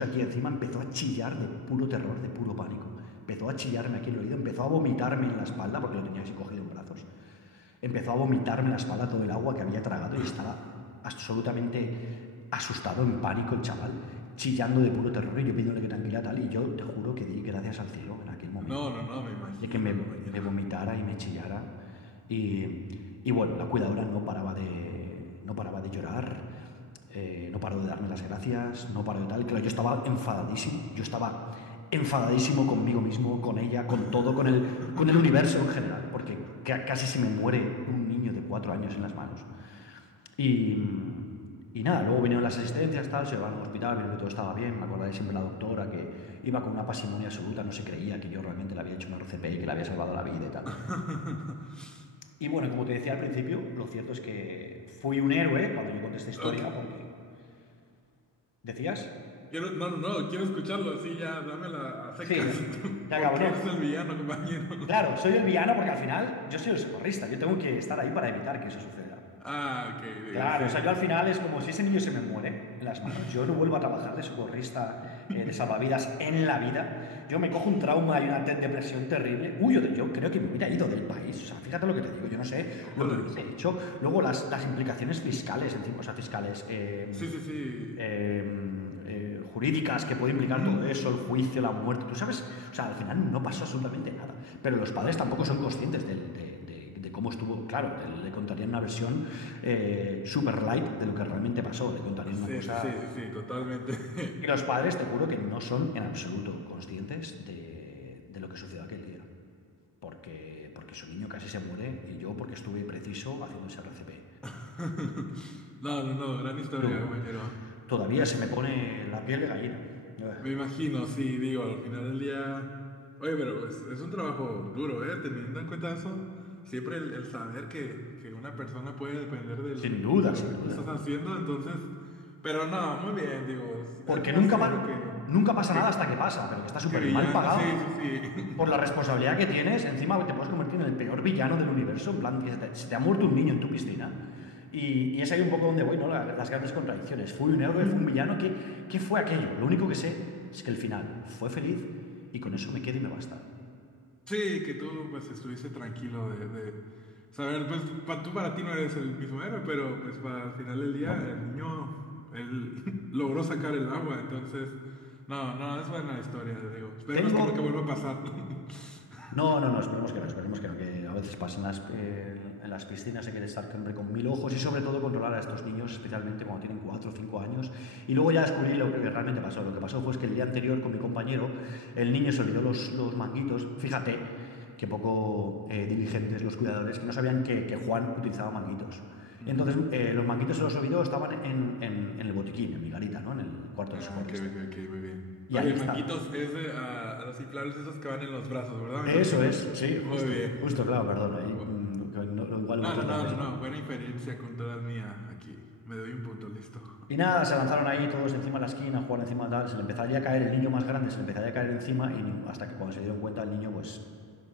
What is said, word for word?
Y encima empezó a chillar de puro terror, de puro pánico. Empezó a chillarme aquí en el oído, empezó a vomitarme en la espalda, porque lo tenía así cogido en brazos. Empezó a vomitarme en la espalda todo el agua que había tragado y estaba absolutamente asustado, en pánico el chaval, chillando de puro terror y yo pidiéndole que tranquila tal, y yo te juro que di gracias al cielo en aquel momento. No, no, no, me imagino. De que me, me vomitara y me chillara. Y, y bueno, la cuidadora no paraba de, no paraba de llorar. Eh, no paró de darme las gracias, no paró de tal, claro, yo estaba enfadadísimo, yo estaba enfadadísimo conmigo mismo, con ella, con todo, con el, con el universo en general, porque casi se me muere un niño de cuatro años en las manos. Y, y nada, luego vinieron las asistencias, tal, se llevaron al hospital, vieron que todo estaba bien, me acordé siempre de la doctora que iba con una pasimonia absoluta, no se creía que yo realmente le había hecho un R C P y que le había salvado la vida y tal. Y bueno, como te decía al principio, lo cierto es que fui un héroe cuando yo conté esta historia, okay. Porque... ¿Decías? Quiero, no, no, no, quiero escucharlo, así ya, dame la secas. Sí, ya cabrón. ¿Por qué eres el villano, compañero? Claro, soy el villano porque al final yo soy el socorrista, yo tengo que estar ahí para evitar que eso suceda. Ah, ok. Claro, sí. O sea, yo al final es como si ese niño se me muere en las manos, yo no vuelvo a trabajar de socorrista, eh, de salvavidas en la vida, yo me cojo un trauma y una depresión terrible, uy, yo, yo creo que me hubiera ido del país, o sea, fíjate lo que te digo, yo no sé lo que hubiese hecho, luego las, las implicaciones fiscales, o sea, fiscales, eh, sí, sí, sí. Eh, eh, jurídicas que puede implicar todo eso, el juicio, la muerte, tú sabes, o sea, al final no pasó absolutamente nada, pero los padres tampoco son conscientes del... De, cómo estuvo, claro, le contarían una versión eh, super light de lo que realmente pasó, le contarían una sí, cosa... Sí, sí, totalmente. Y los padres, te juro que no son en absoluto conscientes de, de lo que sucedió aquel día, porque, porque su niño casi se muere y yo porque estuve preciso haciendo ese R C P. No, no, no, gran historia, no, compañero. Todavía se me pone la piel de gallina. Me imagino, sí, digo, al final del día... Oye, pero es, es un trabajo duro, ¿eh? Teniendo en cuenta eso... Siempre el, el saber que, que una persona puede depender de lo sin duda, sin duda. que estás haciendo, entonces... Pero no, muy bien, digo... Porque nunca, pa que, nunca pasa que, nada hasta que pasa, pero que está súper mal pagado sí, sí, sí. por la responsabilidad que tienes, encima te puedes convertir en el peor villano del universo, en plan, se te, se te ha muerto un niño en tu piscina. Y, y es ahí un poco donde voy, ¿no? Las, las grandes contradicciones. Fui un héroe, fui un villano, ¿qué, ¿qué fue aquello? Lo único que sé es que el final fue feliz y con eso me quedo y me basta. Sí, que tú pues estuviste tranquilo de, de saber, pues pa, tú para ti no eres el mismo héroe, pero pues para el final del día el niño, él logró sacar el agua, entonces, no, no, es buena historia, digo, esperemos Tengo... que vuelva a pasar. No, no, no, esperemos que no, esperemos que no, que a veces pasan las, eh, en las piscinas, hay que estar siempre con mil ojos y sobre todo controlar a estos niños, especialmente cuando tienen cuatro o cinco años. Y luego ya descubrí lo que realmente pasó. Lo que pasó fue que el día anterior con mi compañero, el niño se olvidó los, los manguitos. Fíjate que poco eh, diligentes los cuidadores, que no sabían que, que Juan utilizaba manguitos. Entonces eh, los manguitos se los olvidó, estaban en, en, en el botiquín, en mi garita, ¿no? En el cuarto de socorro. Ok, ok, muy bien. Y Oye, los manguitos es de uh, los inflables esos que van en los brazos, ¿verdad? Eso es, sí. Muy justo, bien. Justo, claro, perdón. Ahí, no, no, igual no, no, no, no, no, buena inferencia con toda mía aquí. Me doy un punto, listo. Y nada, se lanzaron ahí todos encima de la esquina, Juan encima de tal, se le empezaría a caer, el niño más grande se le empezaría a caer encima y hasta que cuando se dieron cuenta el niño pues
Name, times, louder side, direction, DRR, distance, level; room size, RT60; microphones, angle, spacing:
voice 1, 0.0-2.9 3.3-7.0 7.8-10.6 11.0-12.2 12.5-18.8 19.6-21.7 22.3-22.8 23.2-26.7 27.1-40.0 40.4-41.2 41.7-50.7 52.4-56.9 58.6-59.1 62.3-62.5 63.1-63.5 64.9-69.2 70.3-87.2 88.0-102.9 103.6-103.7 104.4-109.2 110.0-114.2 116.8-117.0 117.3-117.5 117.9-119.8 120.2-120.4 129.8-130.8 134.1-134.7 135.3-137.7 138.6-150.2 150.5-151.8 152.3-153.3 161.0-161.2 167.1-167.5 169.3-194.4 195.5-196.0 199.1-203.5 207.1-214.0, left 5 dB, 60° left, 7 dB, 0.9 m, -30 dB
voice 2, 10.2-10.8 18.6-20.5 33.9-34.3 34.9-35.2 50.7-52.0 56.4-56.6 59.5-64.9 69.4-70.8 73.0-73.4 75.3-75.6 82.9-83.3 87.1-88.0 90.5-90.8 95.0-95.2 102.4-104.4 114.4-117.5 118.2-118.3 120.4-122.7 123.2-129.9 130.2-130.4 130.8-131.9 132.4-135.1 135.7-136.1 136.9-138.6 147.6-148.0 152.5-152.6 154.3-156.8 157.3-162.0 162.3-165.0 165.3-169.4 189.4-189.7 193.9-195.2 195.5-199.5 200.0-200.8 201.5-201.7 202.8-207.0, left 1 dB, ahead, 3 dB, 1.2 m, -35 dB
10.5 x 6.6 x 5.4 m, 2.4 s
cardioid pair, 40°, 47 cm